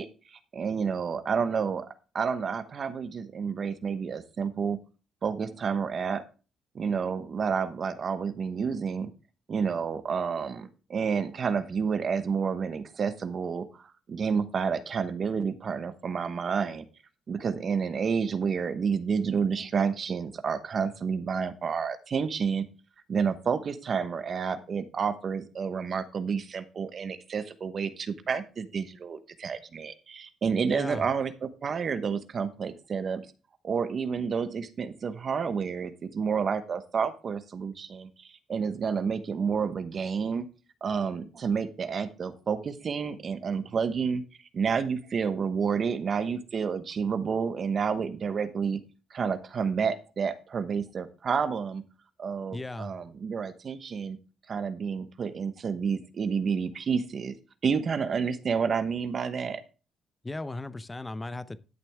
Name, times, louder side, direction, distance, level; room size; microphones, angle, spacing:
voice 1, 0.0-1.9 2.1-4.8 5.2-6.2 6.7-9.1 9.5-13.8 14.1-16.8 17.3-22.7 23.1-33.3 33.6-40.5 40.8-44.2 44.5-48.8 49.1-51.8 52.2-54.2 54.5-57.3 57.6-59.6, right 6 dB, 50° right, 1.0 m, -30 dB
voice 2, 30.7-31.0 52.5-52.9 60.2-61.6, left 2 dB, 20° left, 0.7 m, -36 dB
12.0 x 6.8 x 3.5 m
cardioid pair, 90°, 0 cm